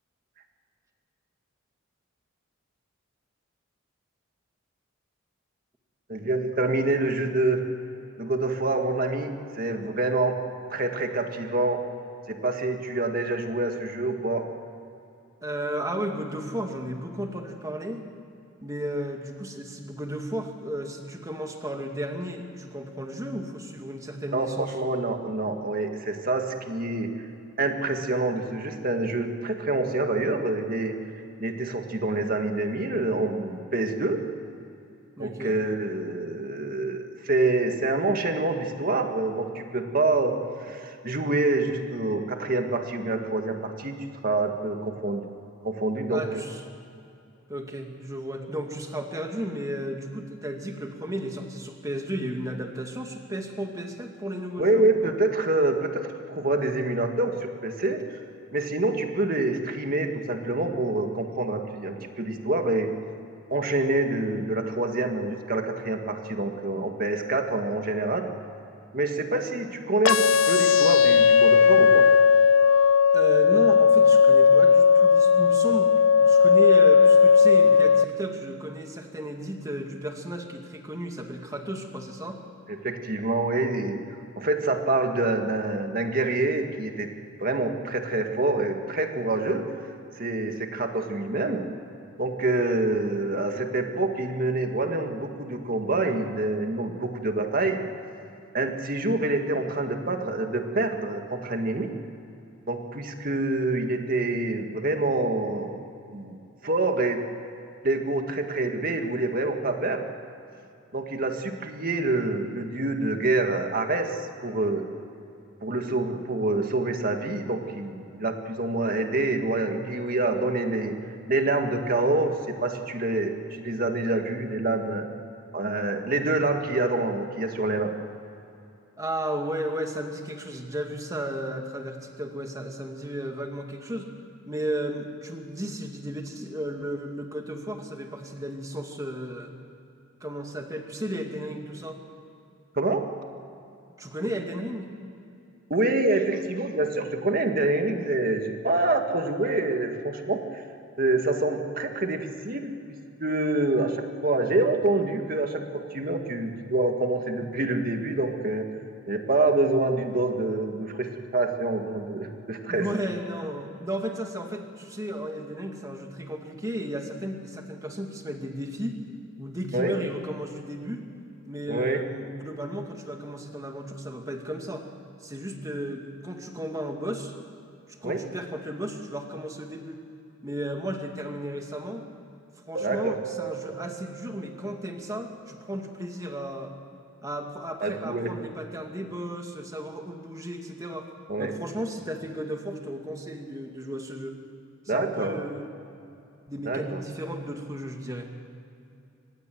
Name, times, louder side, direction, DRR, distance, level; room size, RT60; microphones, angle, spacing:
voice 1, 6.1-7.6 8.2-10.4 10.7-11.8 12.3-14.5 24.3-27.1 27.6-31.0 31.4-34.2 35.2-45.2 45.6-46.4 54.6-58.2 58.5-62.9 63.5-68.3 68.9-72.1 82.7-84.0 84.4-87.1 87.4-89.7 90.2-91.6 92.2-97.8 98.5-101.9 102.7-105.8 106.1-106.4 106.6-107.2 107.8-110.0 110.9-114.9 115.6-121.0 121.3-123.3 123.6-125.1 125.5-127.9 142.8-143.1 145.7-150.6 151.0-152.7 153.2-154.0 154.2-158.7 159.1-162.9 169.7-170.0 171.7-172.0 178.0-178.2 182.8-183.2 187.8-188.3 191.3-191.5 194.9-195.4 196.6-197.0, right 2 dB, 45° right, 5 dB, 2.0 m, -26 dB
voice 2, 15.4-18.0 18.6-24.8 35.2-35.6 46.1-46.6 47.5-55.1 73.1-82.4 84.3-84.4 129.0-134.1 134.5-139.5 140.2-142.0 144.0-144.9 162.7-169.0 169.4-171.1 171.5-174.9 175.2-177.3 178.0-180.0 180.4-182.0 182.7-186.7 187.2-191.1 191.4-194.4 194.9-195.7 196.5-198.3, equal, 15° right, 3 dB, 2.3 m, -34 dB
sound 1, 70.1-78.1, left 6 dB, 80° left, 0.5 m, -16 dB
sound 2, 182.8-186.0, right 6 dB, 85° right, 7.1 m, -38 dB
25.0 x 20.5 x 7.9 m, 2.7 s
head